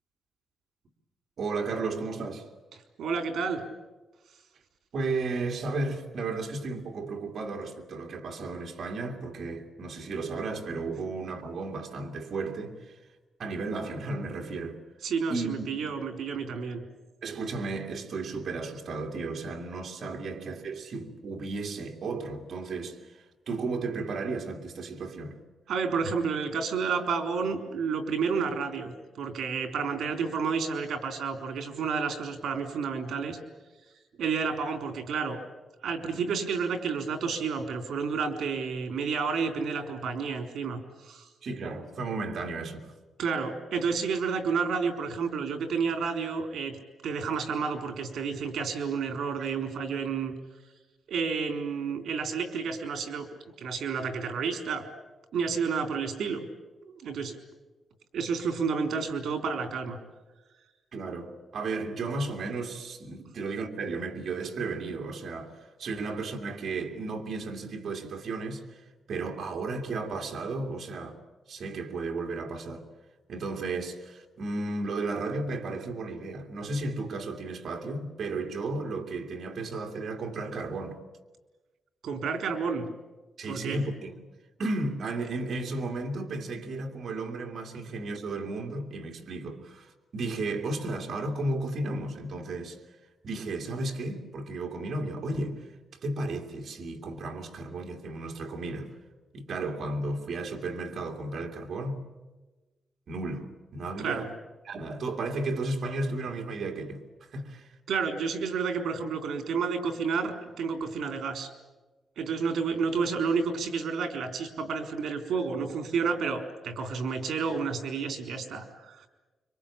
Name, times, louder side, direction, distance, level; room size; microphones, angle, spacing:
voice 1, 1.4-2.5 4.9-12.9 13.4-14.8 15.3-15.5 17.2-23.2 23.5-25.4 41.4-42.9 60.9-68.8 69.1-71.2 71.5-72.8 73.3-81.0 83.4-84.1 84.6-92.8 93.2-95.7 96.0-98.9 99.3-102.0 103.1-104.3 104.6-107.7, right 3 dB, 50° right, 2.5 m, -34 dB
voice 2, 3.0-3.6 15.0-16.8 25.7-28.9 29.2-33.4 34.2-35.4 35.8-41.3 43.2-46.8 47.0-50.3 51.1-53.3 53.6-54.8 55.3-56.5 56.8-57.4 58.1-60.0 63.2-63.3 82.0-82.9 83.5-83.8 104.0-104.3 107.9-111.5 112.2-119.1, right 5 dB, 70° right, 3.8 m, -30 dB
25.5 x 24.0 x 8.7 m
wide cardioid pair, 180°, 0 cm